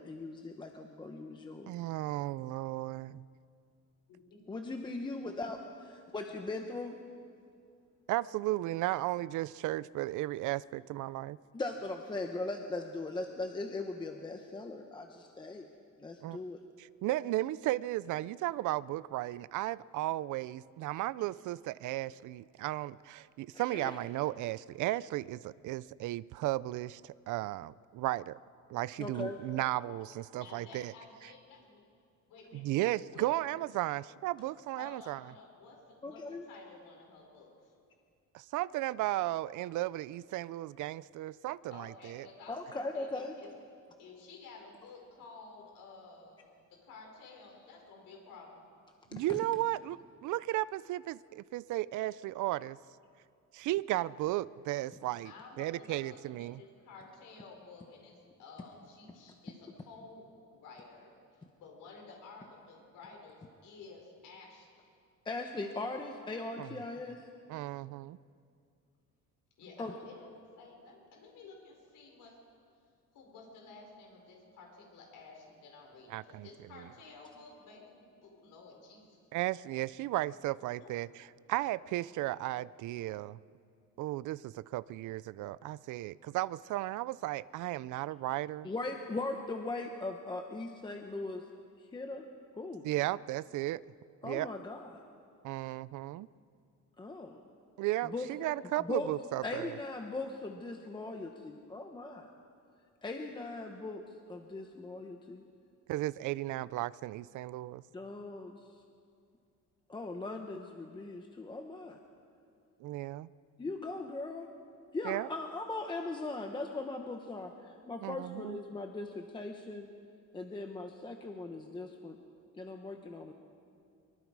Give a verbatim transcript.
Use it like I'm gonna use yours. Oh Lord. Would you be you without what you've been through? Absolutely. Not only just church, but every aspect of my life. That's what I'm saying, girl. Let's let's do it. Let's let's. It, it would be a bestseller. I just say, let's mm. do it. Let, let me say this now. You talk about book writing. I've always now my little sister Ashley. I don't. Some of y'all might know Ashley. Ashley is a, is a published uh, writer. Like she okay. do novels and stuff like that. Yes, go on Amazon. She got books on Amazon. Okay. Something about In Love with the East Saint Louis Gangster, something like that. Okay, okay. If she got a book called uh, The Cartel, that's gonna be a problem. You know what? Look it up and see if it's if it's a Ashley artist. She got a book that's like dedicated to me. Cartel book, and it's um she is a co-writer, but one of the art the writers is Ashley. Ashley artist, A R T I S. Mm-hmm. Yeah. Oh. Let, let me look and see what's who what's the last name of this particular Ashley that I'm reading. I can't this Cartel book, baby. Oh, Lord Jesus. Ashley, yeah, she writes stuff like that. I had pitched her an idea. Oh, this was a couple years ago. I said, because I was telling her, I was like, I am not a writer. Worth, worth the weight of uh, East Saint Louis hitter? Ooh. Yeah, that's it. Oh, yep. My God. Mm-hmm. Oh. Yeah, book, she got a couple book, of books out there. eighty-nine books of disloyalty. Oh, my. eighty-nine books of disloyalty. Because there's eighty-nine blocks in East Saint Louis. Those. Oh, London's reviews, too. Oh, my. Yeah. You go, girl. Yeah, yeah. I, I'm on Amazon. That's where my books are. My first mm-hmm. one is my dissertation, and then my second one is this one, and I'm working on it.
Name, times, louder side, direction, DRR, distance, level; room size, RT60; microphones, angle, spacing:
voice 1, 0.0-1.7 4.5-7.0 11.5-15.7 16.0-16.6 23.5-24.0 29.0-29.4 36.0-36.4 42.5-43.3 49.1-49.4 65.2-67.2 69.8-69.9 88.6-91.4 91.9-92.2 92.6-92.9 94.2-95.0 97.0-97.4 98.1-98.3 98.8-99.1 99.4-102.3 103.0-104.0 104.3-105.4 107.9-108.6 109.9-112.0 113.6-114.5 114.9-119.9 120.3-122.2 122.6-123.3, left 2 dB, 15° left, 4 dB, 0.8 m, -39 dB
voice 2, 1.7-3.3 8.1-11.4 16.2-16.4 16.8-28.4 28.7-30.9 31.2-31.3 32.5-35.3 38.3-42.3 49.1-52.8 53.5-55.3 55.6-56.6 66.6-66.8 67.5-68.2 76.1-76.5 76.8-76.9 79.3-81.1 81.5-83.4 84.0-88.7 92.8-93.8 94.2-94.5 95.4-96.3 97.8-99.8 105.9-107.8 112.8-113.3 115.0-115.3 118.0-118.6, right 16 dB, 75° right, 19 dB, 0.5 m, -35 dB
voice 3, 4.1-4.6 5.0-5.1 29.8-31.8 32.3-32.7 33.1-33.3 34.8-37.7 41.7-43.5 44.0-48.6 55.2-64.8 69.6-72.4 73.1-79.2, left 4 dB, 85° left, 0 dB, 4.7 m, -53 dB
24.0 x 23.0 x 4.8 m, 2.4 s
cardioid pair, 180°, 31 cm